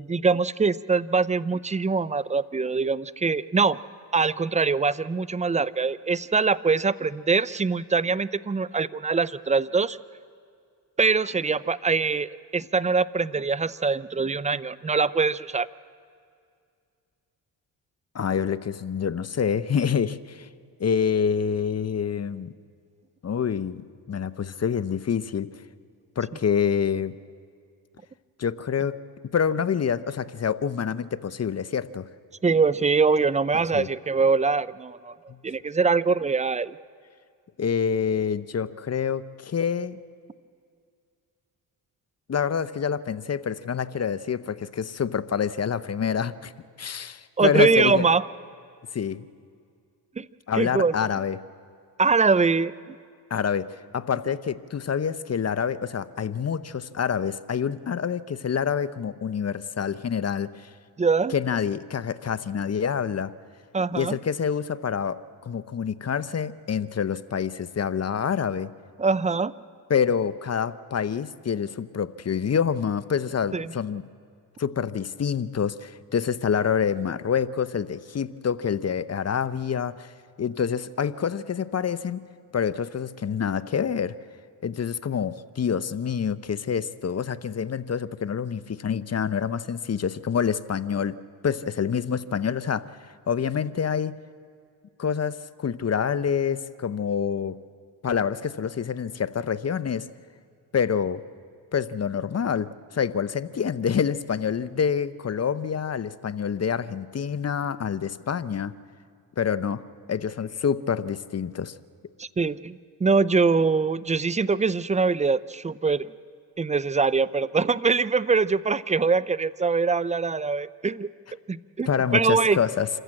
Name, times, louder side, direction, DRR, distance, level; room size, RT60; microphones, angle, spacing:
voice 1, 0.0-3.8 4.1-10.0 11.0-15.7 32.4-35.1 35.4-36.8 47.4-48.2 50.2-50.3 50.5-50.9 52.0-53.0 61.0-61.3 63.7-64.2 69.0-69.5 73.5-73.7 112.2-116.1 116.6-121.1 121.5-122.6, right 4 dB, 15° right, 18 dB, 0.5 m, -23 dB
voice 2, 18.1-20.5 20.8-22.5 23.2-25.5 26.2-27.1 28.4-29.0 29.3-32.1 33.7-33.9 37.6-40.0 42.3-46.5 46.8-48.0 48.9-49.2 50.5-51.4 53.3-53.7 53.9-60.7 61.3-63.3 63.9-68.7 69.9-74.0 74.6-80.1 80.4-82.2 82.5-84.1 84.6-91.2 91.4-93.0 93.3-94.1 95.0-97.6 98.0-100.1 100.7-101.2 101.7-108.7 109.4-109.8 110.1-111.7 121.9-122.9, left 7 dB, 35° left, 15 dB, 0.8 m, -27 dB
27.0 x 14.5 x 7.7 m, 2.2 s
cardioid pair, 65°, 42 cm